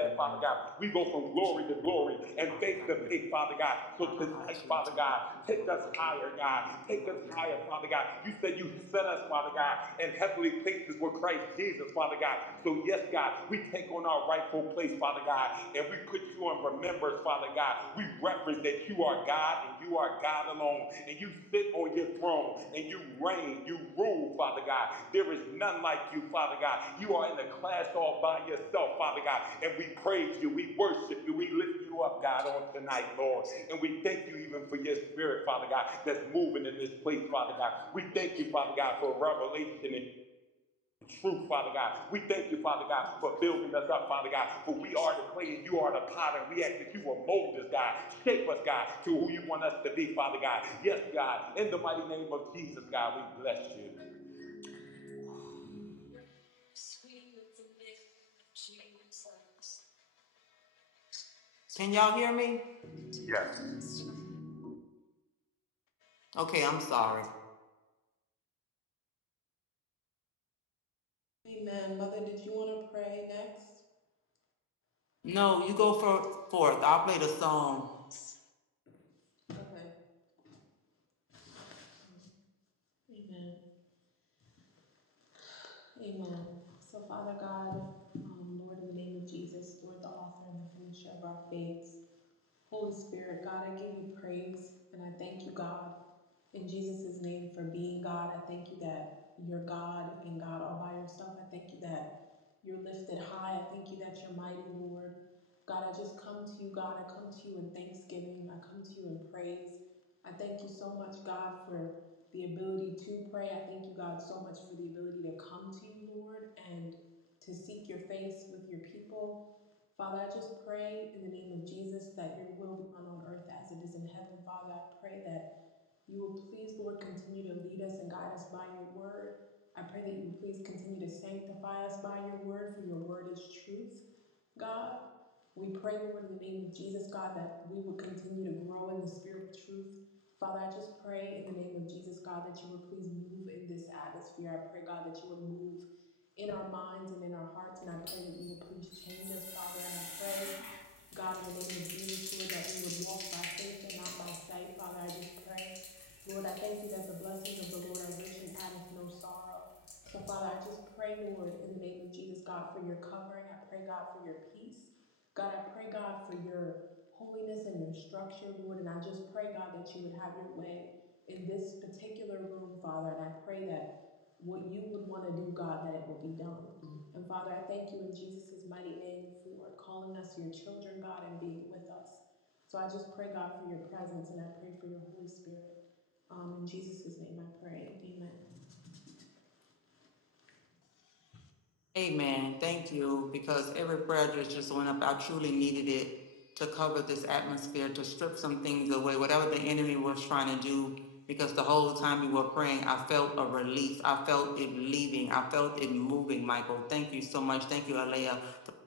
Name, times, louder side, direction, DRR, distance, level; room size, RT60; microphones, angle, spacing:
voice 1, 0.0-40.0 41.1-56.2 62.9-64.8, left 1 dB, 5° left, 5 dB, 0.4 m, -34 dB
voice 2, 4.0-4.8 6.4-6.6 6.9-7.5 32.9-33.0 38.1-38.2 45.0-45.1 56.1-56.3 56.8-58.0 58.6-59.8 61.1-61.3 61.7-62.6 63.9-64.0 66.3-67.3 75.2-78.3 191.9-196.1 196.6-200.9 201.3-208.7, left 6 dB, 65° left, 8 dB, 0.5 m, -32 dB
voice 3, 71.4-73.7 78.9-79.0 79.5-79.9 80.4-80.6 81.3-82.3 83.1-83.6 85.2-91.7 92.7-96.0 96.5-99.1 99.4-102.1 102.6-105.2 105.7-109.7 110.2-111.9 112.3-117.0 117.4-119.3 120.0-125.4 126.1-129.4 129.7-133.9 134.6-135.0 135.6-139.9 140.4-145.8 146.4-150.5 151.1-155.8 156.3-159.7 160.1-164.8 165.4-166.8 167.1-170.9 171.3-173.9 174.4-182.1 182.7-185.7 186.3-190.1 190.4-190.6 191.3-191.4, left 3 dB, 40° left, 2 dB, 0.8 m, -43 dB
sound 1, 147.8-160.8 161.1-161.2 161.5-161.6, left 2 dB, 85° left, 1.1 m, -46 dB
4.1 x 3.0 x 3.2 m, 1.1 s
cardioid pair, 80°, 33 cm